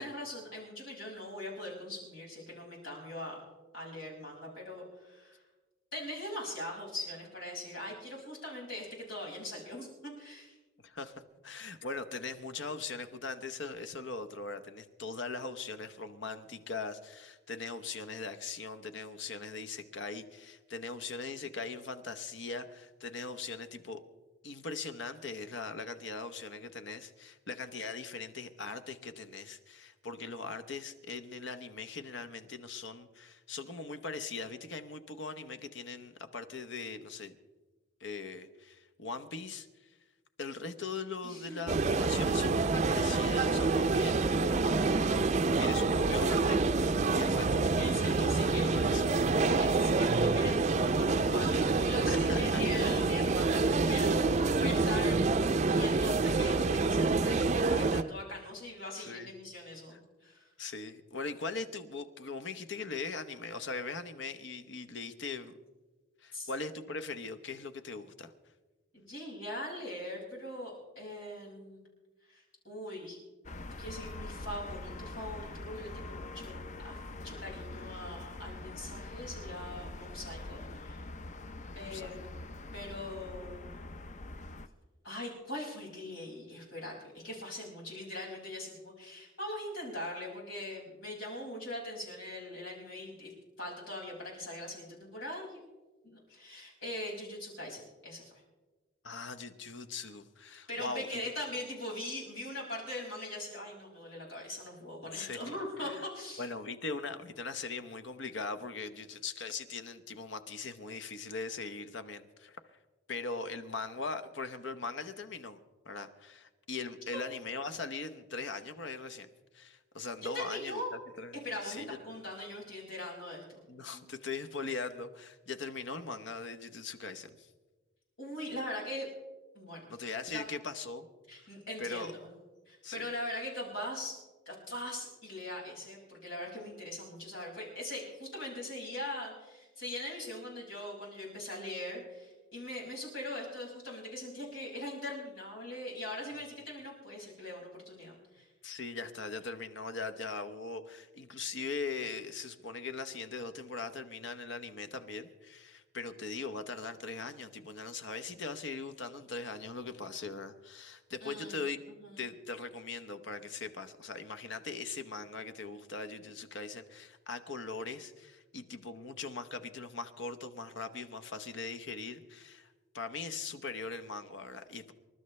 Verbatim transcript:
Tienes razón, hay mucho que yo no voy a poder consumir si es que no me cambio a, a leer manga, pero tenés demasiadas opciones para decir, ay, quiero justamente este que todavía no salió. Bueno, tenés muchas opciones, justamente eso, eso es lo otro, ¿verdad? Tenés todas las opciones románticas, tenés opciones de acción, tenés opciones de isekai, tenés opciones de isekai en fantasía, tenés opciones tipo... Impresionante es la, la cantidad de opciones que tenés, la cantidad de diferentes artes que tenés, porque los artes en el anime generalmente no son, son como muy parecidas, viste que hay muy pocos animes que tienen, aparte de, no sé, eh, One Piece. El resto de, los de las animaciones son muy parecidas, son muy bien, tiene su propio arte. Sí, En emisión eso. sí. Bueno, ¿y cuál es tu...? vos- Porque vos me dijiste que lees anime, o sea, que ves anime y, y leíste... ¿Cuál es tu preferido? ¿Qué es lo que te gusta? Llegué a leer, pero en... Uy, quiero decir, mi favorito, favorito, porque le tengo mucho, a- mucho cariño a- al mensaje, sería Mob Psycho. Psycho. Eh, pero... Ay, ¿cuál fue el que leí? Espérate, es que fue hace mucho y literalmente yo así como, vamos a intentarle porque me llamó mucho la atención el, el anime y, y falta todavía para que salga la siguiente temporada. y no. Eh, Jujutsu Kaisen, ese fue. Ah, Jujutsu. Pero me Wow. quedé Y, también, tipo, vi, vi una parte del manga y ya así, ay, no, me duele la cabeza, no puedo con esto. sí. Bueno, viste una, viste una serie muy complicada porque Jujutsu Kaisen tienen tipo matices muy difíciles de seguir también. Pero el manga, por ejemplo, el manga ya terminó, ¿verdad? Y el, el anime va a salir en tres años por ahí recién. O sea, en ¿Ya dos terminó? años, casi tres. Espera, vos me Sí, estás ya- contando, yo me estoy enterando de esto. no, te estoy espoleando. Ya terminó el manga de Jujutsu Kaisen. Uy, la verdad que, bueno, No te voy a decir qué cap- pasó, pero entiendo. Pero sí. la verdad que capaz, capaz y lea ese, porque la verdad es que me interesa mucho saber. Fue ese, justamente seguía, seguía en la emisión cuando yo, cuando yo empecé a leer y me, me superó esto de justamente que sentía que era interminable y ahora sí me decís que terminó, puede ser que le dé una oportunidad. Sí, ya está, ya terminó, ya, ya hubo, inclusive se supone que en las siguientes dos temporadas terminan el anime también, pero te digo, va a tardar tres años, tipo, ya no sabes si te va a seguir gustando en tres años lo que pase, ¿verdad? Después yo te Mm, doy, ujú. te, te recomiendo para que sepas, o sea, imagínate ese manga que te gusta, Jujutsu Kaisen, a colores y tipo muchos más capítulos más cortos, más rápidos, más fáciles de digerir. Para mí es superior el manga, ¿verdad? Y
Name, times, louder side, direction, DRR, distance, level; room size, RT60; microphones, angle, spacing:
voice 1, 0.0-3.4 3.7-5.4 5.9-10.6 41.2-41.8 47.8-48.7 49.6-55.2 55.6-60.5 66.3-66.5 68.9-71.8 72.3-73.2 73.8-81.0 81.8-82.3 82.7-83.6 85.0-93.3 93.6-95.6 96.0-98.3 100.7-106.4 117.1-117.2 120.3-120.9 121.4-123.4 123.9-124.1 128.2-129.1 129.5-129.9 130.3-130.4 131.3-132.3 132.7-134.2 134.5-148.5 161.2-161.7 162.0-162.2, left 1 dB, 90° left, -3 dB, 5.8 m, -41 dB
voice 2, 10.8-11.1 11.4-24.0 24.4-37.3 38.0-39.7 40.4-47.9 48.2-49.2 52.1-52.6 54.9-55.0 59.0-59.3 60.6-65.5 66.2-68.3 81.8-82.2 99.0-101.3 105.1-105.4 105.9-106.0 106.4-112.6 113.1-115.6 115.8-119.3 119.5-120.8 121.2-121.3 121.6-122.2 123.7-127.5 129.9-131.1 131.4-131.5 131.8-132.1 132.8-133.1 148.6-161.8 162.2-172.7 172.9-174.9, left 4 dB, 65° left, 10 dB, 0.9 m, -40 dB
sound 1, 41.7-58.0, right 3 dB, 35° right, 0.5 m, -27 dB
sound 2, 73.4-84.7, left 2 dB, 40° left, 0.6 m, -44 dB
27.5 x 12.5 x 3.2 m, 1.2 s
head